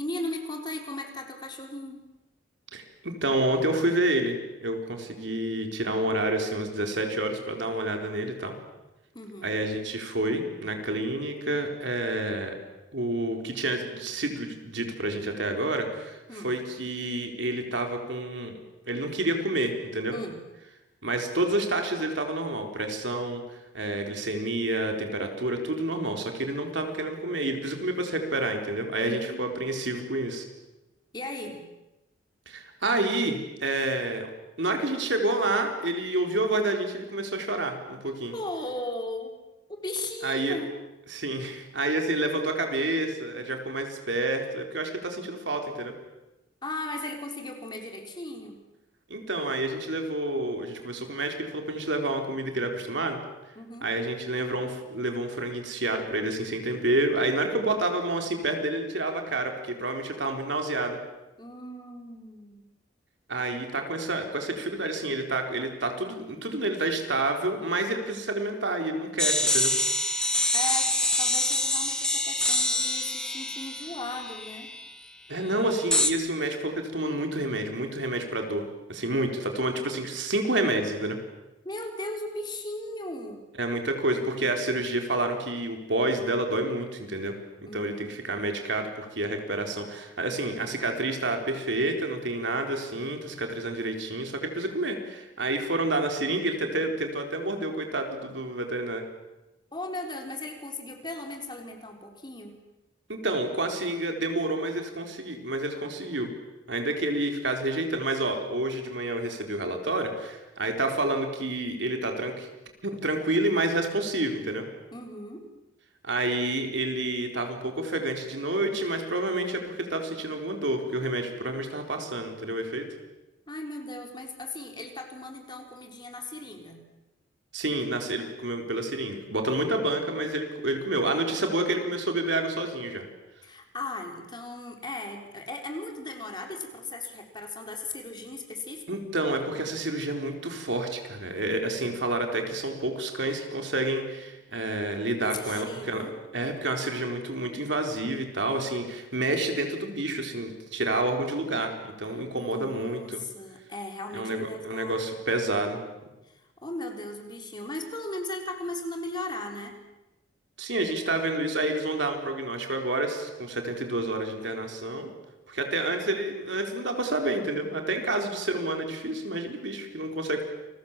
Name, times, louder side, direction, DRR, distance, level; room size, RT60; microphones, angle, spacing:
voice 1, 0.0-2.1 9.1-9.6 16.3-16.5 20.1-20.4 29.0-29.7 31.1-31.6 38.3-39.4 39.7-40.7 46.6-48.6 53.6-53.9 61.4-62.7 70.5-74.7 81.6-83.4 87.7-88.1 99.7-102.6 114.9-115.5 123.5-126.8 133.4-139.0 141.7-142.0 145.2-146.1 152.1-155.0 156.2-159.8, left 2 dB, 25° left, 4 dB, 3.8 m, -37 dB
voice 2, 2.7-8.6 9.4-12.6 12.9-18.5 18.9-20.2 21.0-23.4 23.7-30.4 32.5-34.3 34.6-38.3 40.2-40.6 41.1-45.9 49.1-53.2 53.8-61.0 63.3-69.7 70.4-70.5 75.3-81.2 83.6-87.4 87.7-99.0 103.1-106.3 106.7-112.5 112.8-114.7 116.0-122.9 127.5-133.1 138.9-146.0 146.3-153.2 154.1-155.8 160.6-165.1 165.5-170.4, right 2 dB, 80° right, 4 dB, 4.2 m, -29 dB
sound 1, 69.2-74.9 75.9-76.1, left 1 dB, 5° left, 1.6 m, -26 dB
29.0 x 22.5 x 7.5 m, 0.99 s
head